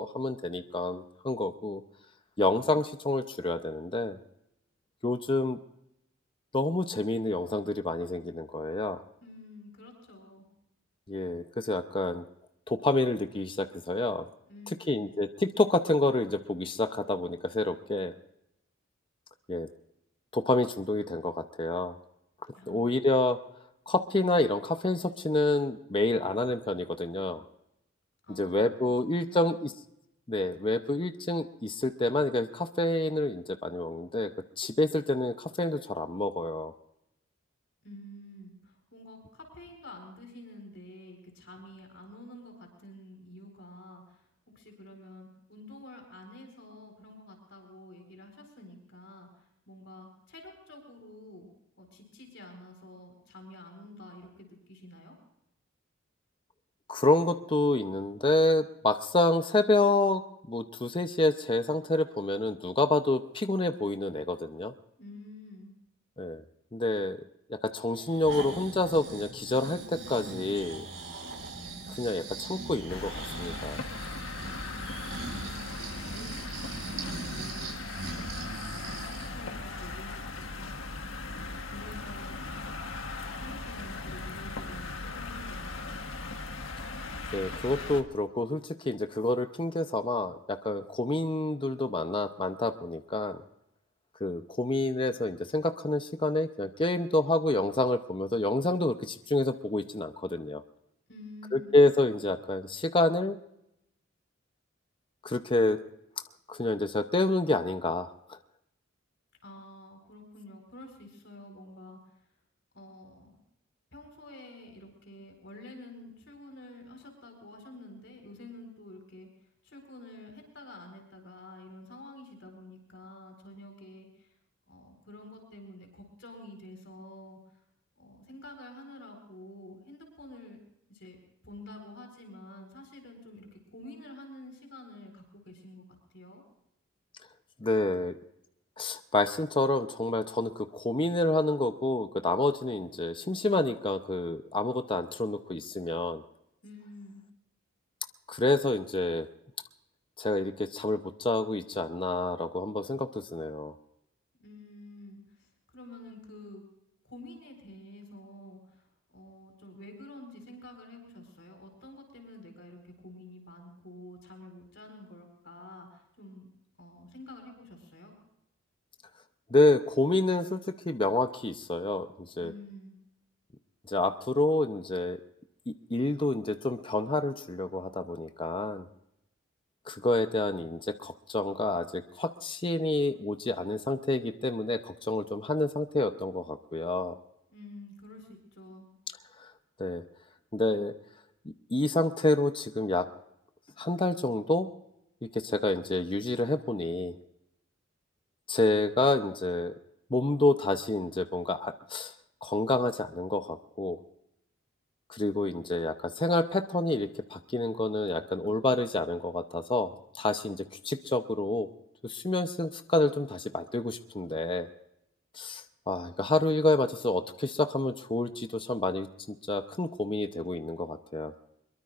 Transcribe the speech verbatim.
하면 되니까 한 거고 영상 시청을 줄여야 되는데 요즘 너무 재미있는 영상들이 많이 생기는 거예요. 음 그렇죠. 예. 그래서 약간 도파민을 느끼기 시작해서요. 음. 특히 인제 틱톡 같은 거를 이제 보기 시작하다 보니까 새롭게 예 도파민 중독이 된 것 같아요. 그 아. 오히려 커피나 이런 카페인 섭취는 매일 안 하는 편이거든요. 인제 아 외부 일정 있 네 외부 일정 있을 때만 그러니까 카페인을 인제 많이 먹는데 그 집에 있을 때는 카페인도 잘 안 먹어요. 음. 뭔가 카페인도 안 드시는데 그 잠이 안 오는 것 같은 이유가 혹시 그러면 운동을 안 해서 그런 것 같다고 얘기를 하셨으니까 뭔가 체력적으로 어 지치지 않아서 '잠이 안 온다.' 이렇게 느끼시나요? 그런 것도 있는데 막상 새벽 뭐 두세 시에 제 상태를 보면은 누가 봐도 피곤해 보이는 애거든요. 음. 예. 근데 약간 정신력으로 혼자서 그냥 기절할 때까지 그냥 약간 참고 있는 것 같습니다. 어 너무 어 집에서 참으시는 그 이유들을 궁금하네요. 네. 그것도 그렇고 솔직히 인제 그거를 핑계 삼아 약간 고민들도 많아 많다 보니까 그 고민해서 인제 생각하는 시간에 그냥 게임도 하고 영상을 보면서 영상도 그렇게 집중해서 보고 있진 않거든요. 음. 그렇게 해서 인제 약간 시간을 그렇게 그냥 인제 제가 때우는 게 아닌가. 아 그렇군요. 그럴 수 있어요. 뭔가 어 평소에 이렇게 원래는 출근을 하셨다고 하셨는데 요새는 또 이렇게 출근을 했다가 안 했다가 이런 상황이시다 보니까 저녁에 어 그런 것 때문에 걱정이 돼서 어 생각을 하느라고 핸드폰을 이제 본다고 하지만 사실은 좀 이렇게 고민을 하는 시간을 갖고 계신 것 같아요. 네. 말씀처럼 정말 저는 그 고민을 하는 거고 그 나머지는 인제 심심하니까 그 아무것도 안 틀어 놓고 있으면 음. 그래서 인제 '제가 이렇게 잠을 못 자고 있지 않나.'라고 한번 생각도 드네요. 음. 그러면은 그 고민에 대해서 어 좀 왜 그런지 생각을 해 보셨어요? '어떤 것 때문에 내가 이렇게 고민이 많고 잠을 못 자는 걸까?' 좀 어 생각을 해 보셨어요? 네. 고민은 솔직히 명확히 있어요. 이제 음. 이제 앞으로 인제 이 일도 인제 좀 변화를 주려고 하다 보니까 그거에 대한 인제 걱정과 아직 확신이 오지 않은 상태이기 때문에 걱정을 좀 하는 상태였던 것 같고요. 음 그럴 수 있죠. 네. 근데 이 이 상태로 지금 약 한 달 정도 이렇게 제가 인제 유지를 해 보니 제가 인제 몸도 다시 인제 뭔가 아 건강하지 않은 것 같고 그리고 인제 약간 생활 패턴이 이렇게 바뀌는 거는 약간 올바르지 않은 것 같아서 다시 인제 규칙적으로 그 수면 습 습관을 좀 다시 만들고 싶은데 아 이거 하루 일과에 맞춰서 어떻게 시작하면 좋을지도 참 많이 진짜 큰 고민이 되고 있는 것 같아요.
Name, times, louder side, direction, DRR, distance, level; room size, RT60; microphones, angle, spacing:
voice 1, 0.0-1.8 2.4-4.2 5.0-5.6 6.5-9.0 11.1-12.2 12.7-14.3 14.9-18.1 19.5-19.7 20.3-21.9 22.7-23.4 23.9-27.4 28.3-29.7 30.3-34.3 34.6-36.7 56.9-60.2 60.5-64.7 66.2-66.4 66.7-67.2 67.5-70.9 71.9-73.8 87.3-93.4 94.2-100.6 101.5-103.4 105.2-105.8 106.5-108.4 137.6-138.1 138.8-146.2 148.3-149.3 150.2-153.7 169.5-172.5 173.9-175.2 175.7-178.9 179.9-187.1 189.4-189.5 189.8-190.0 190.5-190.9 191.7-193.1 193.8-194.7 195.3-197.1 198.5-199.7 200.1-202.1 202.4-204.0 205.1-211.7 212.0-214.7 215.3-221.3, left 2 dB, 25° left, 8 dB, 0.7 m, -28 dB
voice 2, 9.2-10.5 14.4-15.2 22.5-22.9 28.3-29.6 37.8-44.2 44.5-51.5 51.8-55.2 65.0-65.7 74.5-77.8 78.4-80.8 81.2-86.1 101.1-101.8 109.4-112.2 112.7-113.3 113.9-119.3 119.6-124.3 124.7-127.4 128.0-130.6 130.9-131.2 131.4-136.4 146.6-147.2 154.4-156.6 157.0-158.9 159.1-166.5 166.8-168.2 172.4-173.0 187.5-188.9, left 1 dB, 65° left, 3 dB, 4.4 m, -49 dB
Breathing, 67.9-79.4 79.8-79.9, right 3 dB, 65° right, 4.4 m, -40 dB
sound 1, 72.9-88.0, left 3 dB, 80° left, 1.5 m, -38 dB
24.0 x 22.5 x 2.5 m, 0.82 s
head